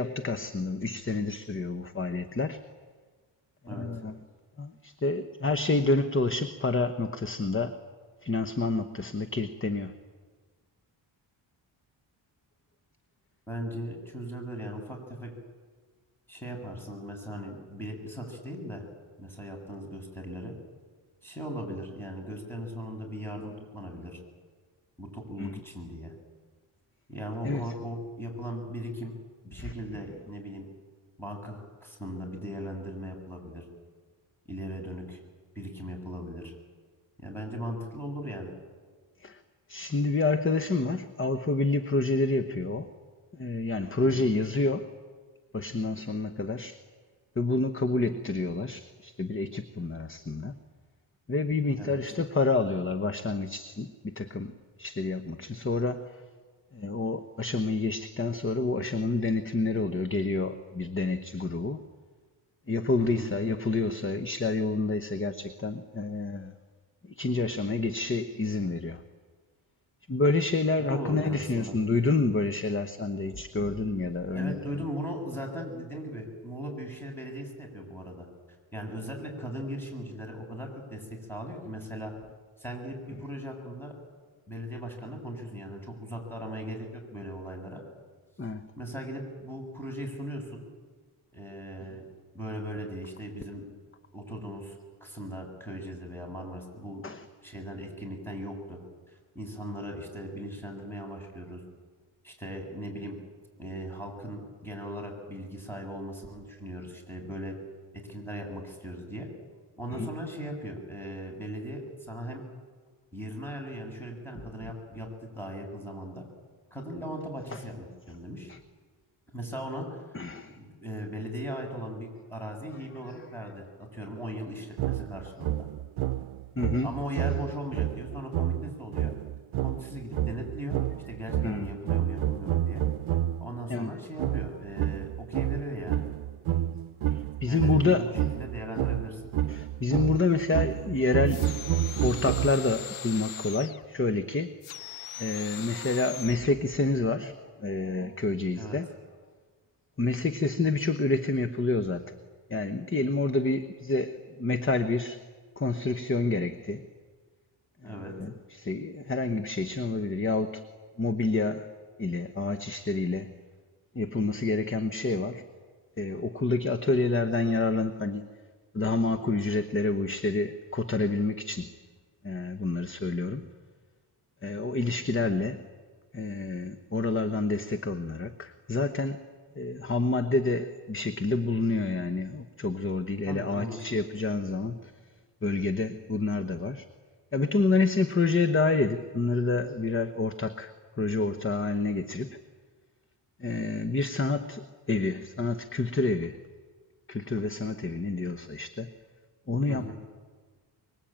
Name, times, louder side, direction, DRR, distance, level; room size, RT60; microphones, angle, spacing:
voice 1, 0.0-2.6 3.6-4.2 4.6-7.8 8.2-9.9 25.4-25.6 27.4-27.7 29.6-29.7 39.2-39.4 39.7-42.9 43.3-44.9 45.5-46.8 47.4-50.5 51.3-54.5 54.8-56.2 56.7-61.9 62.7-66.5 67.2-69.0 70.1-74.6 88.4-88.7 97.0-97.2 109.9-110.1 117.5-117.6 118.5-118.6 120.1-120.6 123.0-123.1 126.6-126.9 131.4-131.7 133.7-133.9 137.1-138.1 139.5-141.6 142.0-144.6 145.2-148.9 150.0-152.2 152.5-155.2 155.6-156.9 157.8-160.7 161.0-161.7 162.0-163.3 163.9-165.4 166.0-168.3 168.7-171.7 172.2-173.4 174.4-175.7 176.1-179.2 179.5-184.9 185.4-186.8 187.3-190.7 191.0-192.4 193.4-196.4 197.1-198.9 199.5-199.9, left 3 dB, 25° left, 10 dB, 1.1 m, -28 dB
voice 2, 13.5-15.3 16.3-18.8 19.2-20.5 21.2-24.2 25.0-26.1 27.1-29.2 29.4-30.7 31.2-33.6 34.5-35.2 35.6-36.5 37.2-38.5 44.0-44.3 51.8-52.0 63.0-63.3 70.8-71.8 74.3-78.3 78.7-82.1 82.6-83.9 84.5-87.8 88.8-90.6 91.3-92.0 92.3-93.7 94.1-97.0 97.4-98.8 99.4-101.6 102.2-103.2 103.6-107.6 107.9-109.3 109.8-112.4 113.1-116.2 116.7-118.5 119.3-120.1 120.5-125.7 126.8-129.1 129.6-130.8 131.1-132.8 133.4-136.0 137.4-138.1 138.3-139.2 148.5-148.8 157.8-158.1 183.3-183.8 199.7-199.9, equal, 5° left, 2 dB, 7.1 m, -38 dB
sound 1, 124.8-133.5 134.2-142.8, right 12 dB, 80° right, 0.7 m, -30 dB
Vaporizer Inhale, 141.3-143.9 144.6-146.5, left 11 dB, 85° left, 0.8 m, -40 dB
24.5 x 23.0 x 8.9 m, 1.5 s
wide cardioid pair, 100°, 48 cm